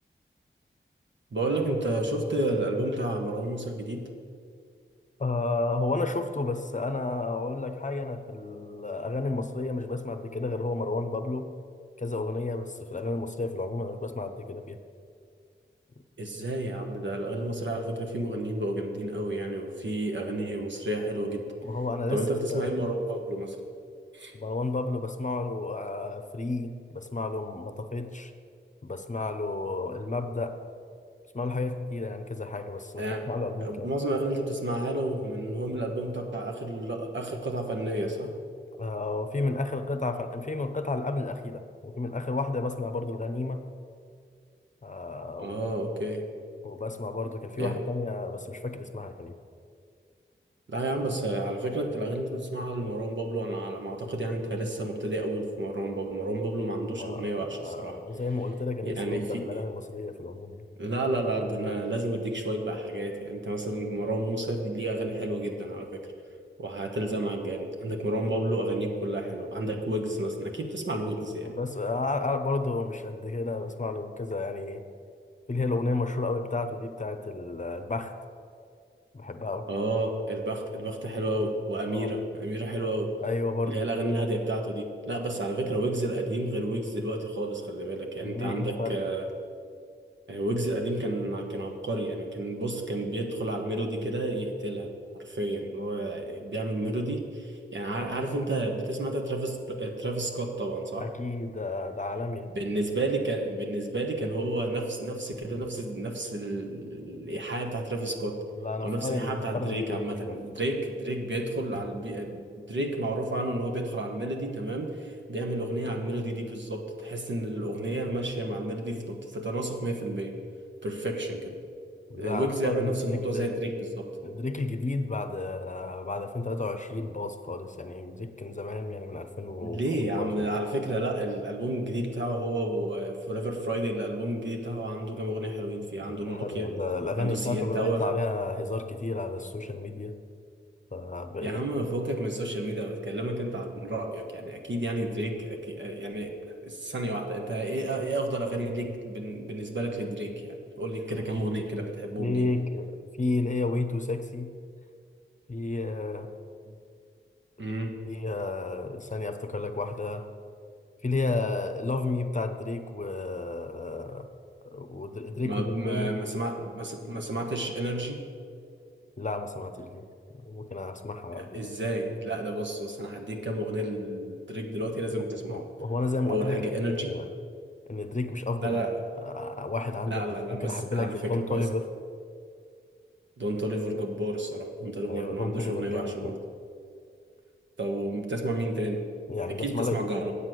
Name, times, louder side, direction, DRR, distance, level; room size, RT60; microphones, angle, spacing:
voice 1, 1.3-4.0 16.2-21.4 22.1-23.6 24.1-24.3 33.0-33.2 33.6-38.3 45.4-46.3 47.6-47.8 50.7-58.0 58.8-59.4 60.8-66.0 66.6-71.5 79.7-83.1 83.6-89.3 90.3-94.9 95.2-101.1 102.5-108.4 108.8-112.4 112.7-120.4 120.8-121.6 122.1-124.2 129.6-136.7 137.2-138.1 141.4-146.4 146.6-152.5 157.6-158.0 165.4-168.2 171.3-175.7 176.3-177.1 178.6-179.0 180.1-181.7 183.4-186.4 187.8-189.1 189.5-190.3, right 1 dB, 65° right, 2 dB, 1.3 m, -31 dB
voice 2, 5.2-11.5 12.0-14.8 21.6-22.7 24.3-28.3 28.8-30.5 31.3-33.9 38.8-43.7 44.8-45.7 46.6-49.4 56.9-60.6 71.4-74.8 75.5-78.1 79.1-79.7 81.9-82.1 83.2-83.9 88.2-89.0 101.0-102.5 108.6-110.4 122.1-123.8 124.2-129.8 130.2-130.5 136.1-140.1 140.9-141.6 152.2-154.5 155.5-156.3 158.1-160.3 161.0-164.3 164.7-166.2 169.2-170.0 170.4-171.6 175.5-177.3 177.9-178.8 179.2-181.9 185.1-186.3 189.3-190.1, left 3 dB, 35° left, 8 dB, 0.8 m, -32 dB
8.4 x 7.5 x 6.4 m, 2.3 s
cardioid pair, 50°, 20 cm